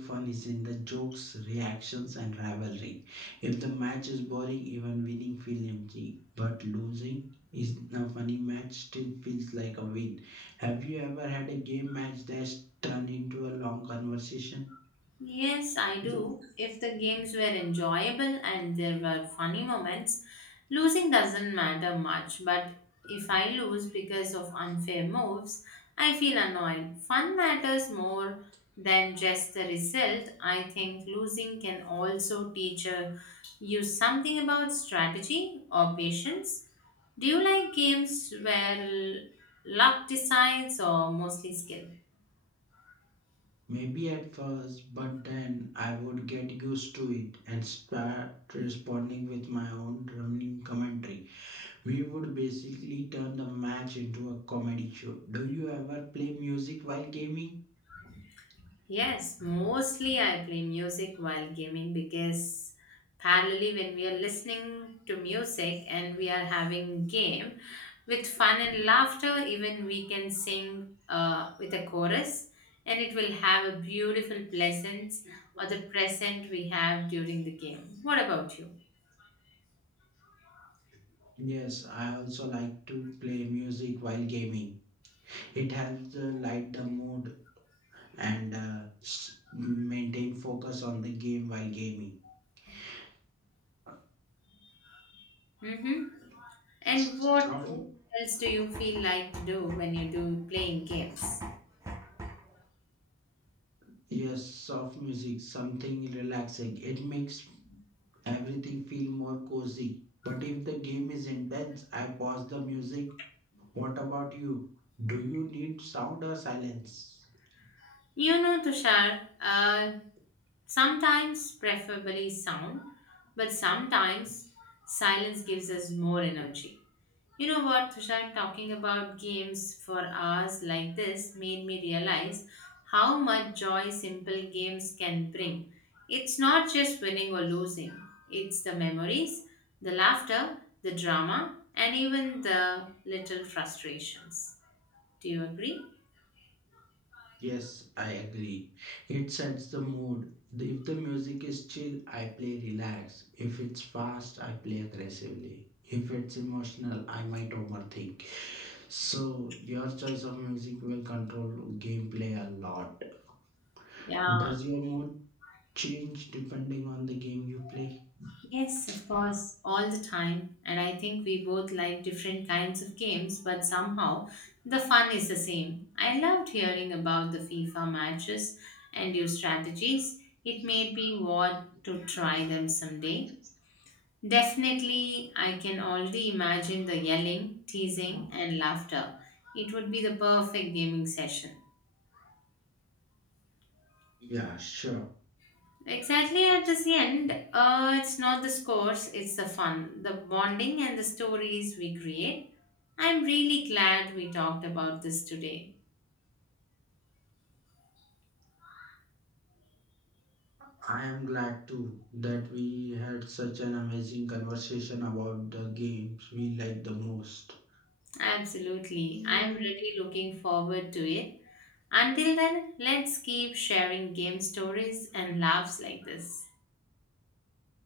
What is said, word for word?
fun is in the jokes, reactions, and rivalry. If the match is boring, even winning feels empty. But losing is a funny match still feels like a win. Have you ever had a game match that's turned into a long conversation? Yes, I do. If the games were enjoyable and there were funny moments, losing doesn't matter much. But if I lose because of unfair moves, I feel annoyed. Fun matters more than just the result. I think losing can also teach uh, you something about strategy or patience. Do you like games where l- luck decides or mostly skill? Maybe at first, but then I would get used to it and start responding with my own running commentary. We would basically turn the match into a comedy show. Do you ever play music while gaming? Yes, mostly I play music while gaming because parallelly when we are listening to music and we are having game with fun and laughter, even we can sing uh, with a chorus and it will have a beautiful presence or the present we have during the game. What about you? Yes, I also like to play music while gaming. It helps uh, light the mood and uh, s- maintain focus on the game while gaming. Mm-hmm. And what Talking else do you feel like to do when you do playing games? Yes, soft music, something relaxing. It makes everything feel more cozy. But if the game is intense, I pause the music. What about you? Do you need sound or silence? You know, Tushar, uh, sometimes, preferably sound, but sometimes silence gives us more energy. You know what, Tushar, talking about games for hours like this made me realize how much joy simple games can bring. It's not just winning or losing, it's the memories, the laughter, the drama, and even the little frustrations. Do you agree? Yes, I agree. It sets the mood. The- If the music is chill, I play relax. If it's fast, I play aggressively. If it's emotional, I might overthink. So, your choice of music will control gameplay a lot. Yeah, Does your mood change depending on the game you play? yes, of course, all the time. And I think we both like different kinds of games, but somehow the fun is the same. I loved hearing about the FIFA matches and your strategies. It made me want to try them someday. Definitely, I can already imagine the yelling, teasing, and laughter. It would be the perfect gaming session. Yeah, sure. Exactly at this end, uh, it's not the scores, it's the fun, the bonding, and the stories we create. I'm really glad we talked about this today. I am glad too that we had such an amazing conversation about the games we like the most. Absolutely. I'm really looking forward to it. Until then, let's keep sharing game stories and laughs like this.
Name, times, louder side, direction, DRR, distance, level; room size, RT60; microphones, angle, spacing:
voice 1, 0.0-6.1 6.3-7.2 7.5-12.6 12.8-14.7 16.0-16.2 43.7-57.5 75.2-75.3 81.4-84.7 85.2-87.3 87.9-92.1 92.6-93.1 96.2-96.3 96.9-97.1 97.4-97.8 104.1-107.6 108.2-109.9 110.2-113.0 113.7-114.6 115.0-117.3 147.4-150.2 150.5-162.9 163.8-165.1 165.8-168.0 168.9-169.2 183.0-183.1 188.1-188.3 194.2-195.0 210.8-217.4 219.1-219.7, equal, 50° right, 0 dB, 0.9 m, -36 dB
voice 2, 15.2-22.7 23.0-28.4 28.8-36.4 37.2-39.2 39.6-41.9 57.9-58.0 58.9-62.4 63.2-70.8 71.1-72.3 72.9-78.7 94.9-95.2 95.6-96.1 96.3-96.5 96.8-97.8 98.1-101.3 117.8-120.0 120.7-122.9 123.4-124.3 124.9-126.7 127.4-135.6 136.1-139.3 139.8-140.5 140.8-141.5 141.7-144.3 145.2-145.9 147.1-147.2 164.1-164.5 168.5-180.1 180.4-183.3 184.2-191.5 195.9-202.4 203.0-205.7 208.6-208.9 218.2-221.3 221.9-226.2, left 3 dB, 65° left, 3 dB, 0.6 m, -30 dB
sound 1, 98.3-102.6, right 1 dB, 15° right, 0.4 m, -43 dB
3.7 x 2.0 x 3.2 m, 0.43 s
head